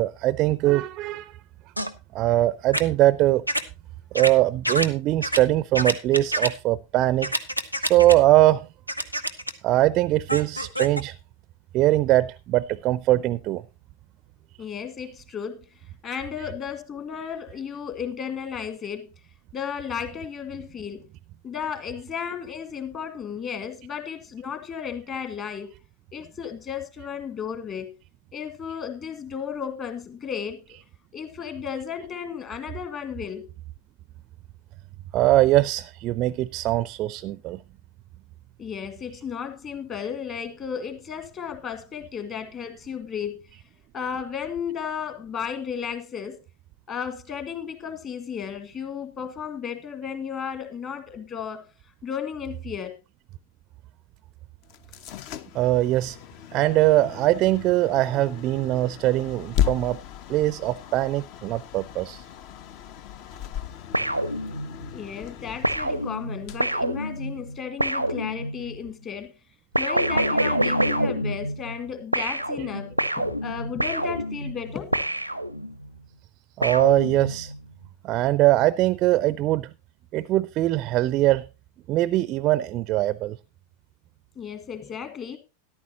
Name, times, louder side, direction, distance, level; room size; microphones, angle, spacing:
voice 1, 0.0-1.4 2.1-3.4 4.1-7.4 7.8-8.7 9.6-11.1 11.7-13.6 35.1-37.6 55.5-56.2 56.5-60.0 60.3-62.2 72.6-72.7 76.6-77.5 78.0-79.7 80.1-81.4 81.9-83.4, right 15 dB, 35° right, 0.5 m, -21 dB
sound 1, 1.8-1.9 2.7-2.8 3.5-3.6 4.1-4.3 4.6-4.9 5.2-5.4 5.7-6.5 7.2-8.1 8.9-9.5 10.3-11.0, right 1 dB, 90° left, 0.8 m, -26 dB
voice 2, 14.6-15.7 16.0-19.1 19.5-21.0 21.4-25.7 26.1-27.9 28.3-30.8 31.1-33.5 38.6-43.4 43.9-46.4 46.9-51.7 52.0-52.9 59.3-59.4 64.9-69.3 69.8-75.1 84.4-85.4, left 7 dB, 30° left, 1.8 m, -34 dB
sound 2, 54.6-67.6, left 11 dB, 45° left, 0.7 m, -35 dB
sound 3, 63.9-64.9 65.6-68.8 69.7-71.9 72.1-75.9 76.6-77.6, right 1 dB, 90° right, 0.6 m, -27 dB
13.5 x 11.5 x 2.9 m
figure-of-eight pair, 90°, 0 cm